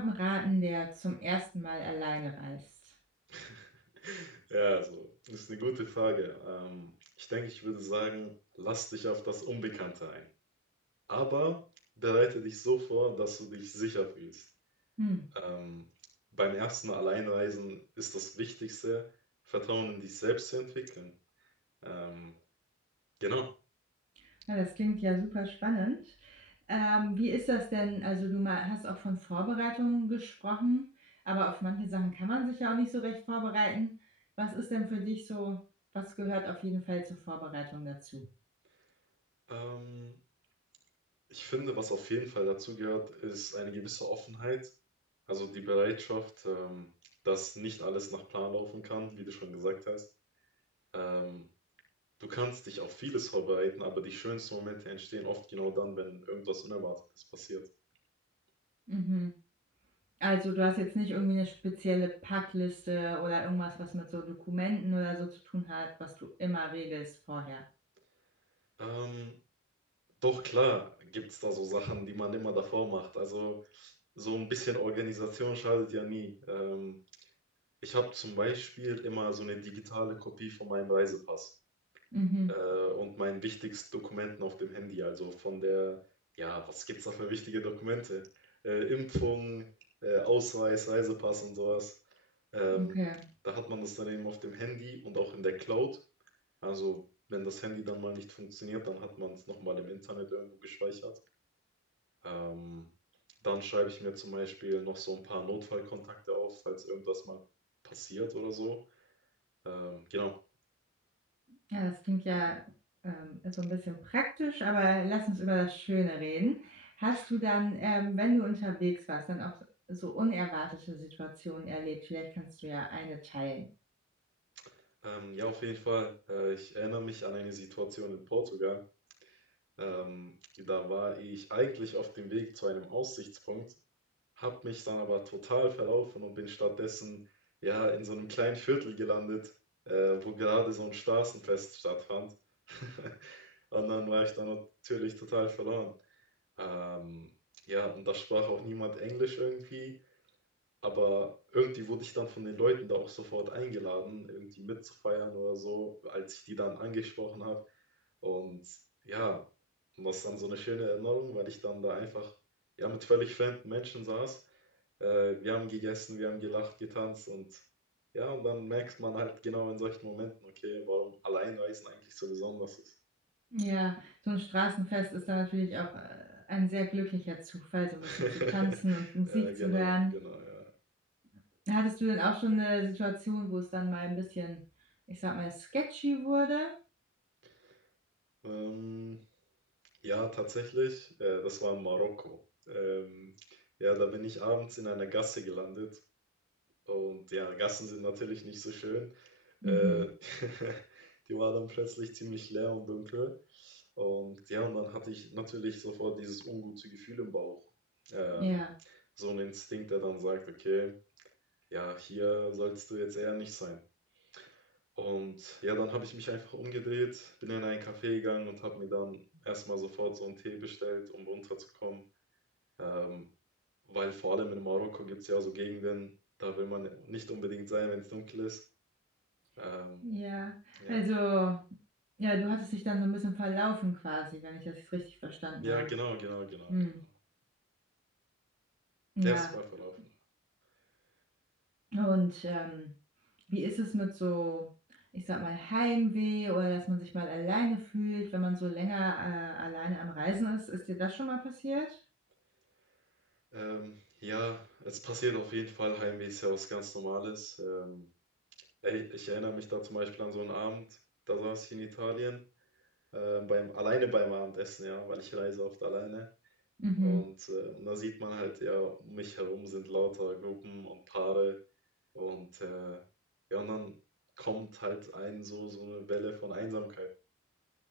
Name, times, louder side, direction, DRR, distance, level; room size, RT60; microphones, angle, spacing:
voice 1, 0.0-2.6 15.0-15.2 24.5-33.9 34.4-35.6 35.9-38.2 58.9-59.3 60.2-65.3 65.5-66.1 66.4-67.6 82.1-82.5 92.7-93.2 111.7-112.6 113.0-119.5 119.9-123.7 173.5-178.3 178.5-180.1 181.7-184.6 185.1-186.7 199.6-200.0 208.4-208.7 230.0-231.6 232.2-235.9 236.7-237.0 239.2-239.5 241.9-242.9 243.5-244.7 245.1-252.0 266.8-267.2, right 1 dB, 40° right, -3 dB, 3.3 m, -32 dB
voice 2, 3.3-3.7 3.9-6.9 7.2-8.3 8.6-10.3 11.1-11.6 12.0-14.4 15.4-15.8 16.4-19.1 19.5-21.1 21.8-22.3 23.2-23.5 39.5-40.2 41.3-44.6 45.3-46.9 47.2-50.1 50.9-51.4 52.3-56.9 57.3-57.6 68.8-69.3 70.2-77.0 77.8-81.5 82.5-86.0 86.4-88.2 88.6-89.6 90.0-91.9 92.5-93.0 93.4-96.0 96.6-97.0 97.3-101.1 102.2-102.9 103.4-106.0 106.3-107.4 107.8-108.8 109.6-110.3 117.1-117.2 125.0-128.8 129.8-130.3 130.6-133.6 134.4-137.2 137.6-139.5 139.9-142.3 142.7-145.9 146.6-147.3 147.7-149.9 150.8-157.6 158.2-158.8 159.0-159.4 160.0-162.3 162.8-164.4 165.0-167.6 168.1-172.8 178.0-180.6 187.4-187.5 188.4-189.2 190.0-192.4 192.7-195.9 196.9-199.4 199.6-207.5 208.1-208.6 209.2-210.9 211.7-213.8 214.3-214.6 215.0-219.2 219.4-221.4 221.8-222.0 222.8-223.2 223.9-226.1 226.4-228.6 229.6-230.1 230.8-231.0 235.6-236.8 239.2-239.9 253.5-253.9 254.2-258.1 258.8-260.8 261.3-262.4 263.1-266.3 267.0-271.5 272.1-273.0 273.5-273.9 274.4-277.1, right 1 dB, 70° right, 1 dB, 5.8 m, -35 dB
17.5 x 12.0 x 3.1 m, 0.31 s
head